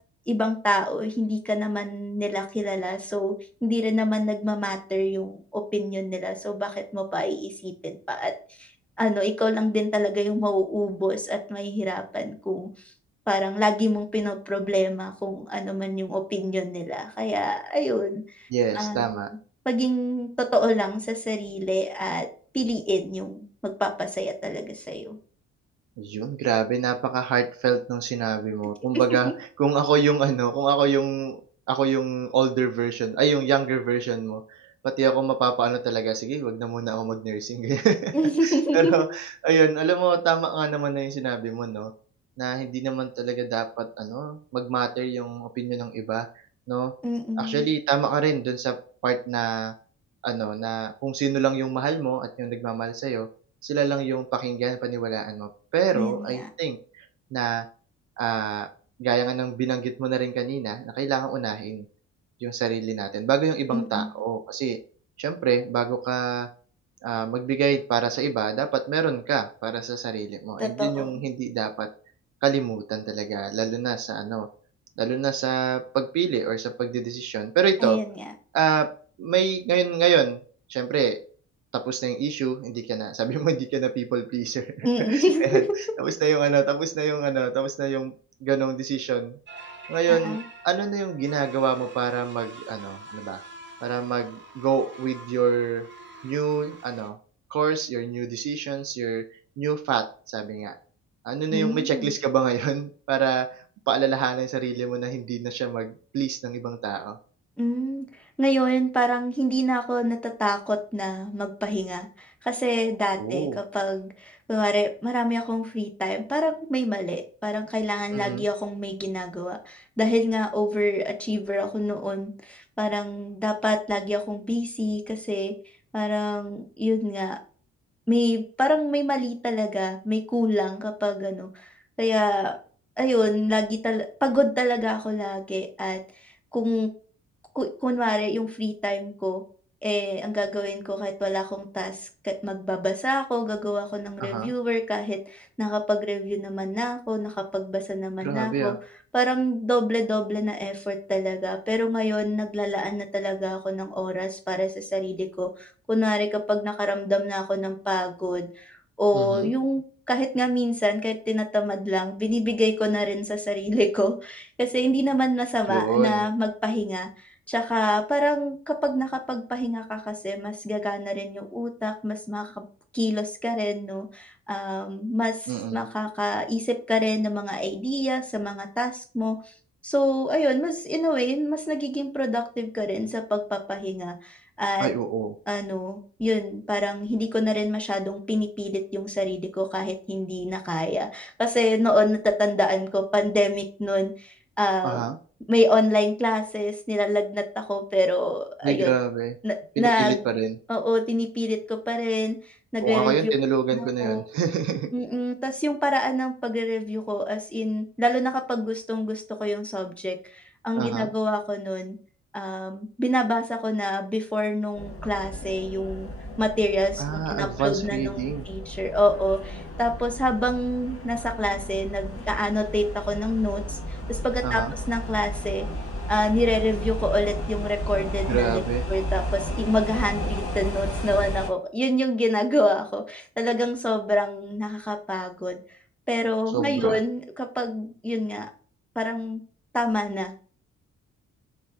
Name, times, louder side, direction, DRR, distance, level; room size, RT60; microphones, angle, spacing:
voice 1, 0.3-3.3 3.6-8.3 8.6-8.7 9.0-12.7 13.3-18.5 18.7-19.1 19.6-22.3 22.5-25.2 29.2-29.3 38.1-38.9 47.0-47.7 55.9-56.4 63.7-64.1 70.6-71.2 77.8-78.2 84.8-85.6 90.1-90.4 101.5-102.1 107.6-108.1 108.4-125.5 125.9-127.4 128.1-131.7 132.0-132.6 133.0-136.9 137.5-139.4 139.8-148.8 149.1-172.6 172.9-179.5 179.8-184.9 185.5-195.1 195.5-198.9 199.4-200.3 200.7-203.3 203.7-204.2 204.9-212.0 212.3-216.1 216.4-225.7 226.1-228.6 228.9-235.6 236.1-238.5 239.0-239.4 239.7-240.4, equal, 5° left, 3 dB, 0.7 m, -26 dB
voice 2, 18.5-19.3 26.0-29.3 29.6-31.4 31.7-38.1 38.4-41.9 42.4-46.3 46.7-46.9 47.4-48.8 49.0-49.7 50.2-53.3 53.6-57.1 57.3-57.7 58.2-58.7 59.0-61.8 62.4-64.8 65.2-66.5 67.0-71.9 72.4-74.5 75.0-78.0 78.5-78.9 79.2-80.4 80.7-81.2 81.7-88.1 88.4-89.4 89.9-93.4 93.8-95.9 96.2-97.2 97.5-99.2 99.6-100.7 101.2-107.2 113.2-113.6 118.1-118.4 144.2-144.5 148.2-148.8 159.1-159.5 165.7-166.2 175.5-175.8 184.8-185.3 194.8-195.2 198.6-199.3 199.8-200.5 202.8-204.9 210.8-211.1 217.0-218.5 224.4-224.7 228.3-228.8 236.5-237.0, right 8 dB, 50° right, 8 dB, 0.4 m, -25 dB
sound 1, 89.5-97.1, right 3 dB, 30° right, 0.9 m, -44 dB
sound 2, 214.7-231.5, equal, 35° left, 1.0 m, -33 dB
3.5 x 3.1 x 2.2 m, 0.41 s
hypercardioid pair, 45°, 38 cm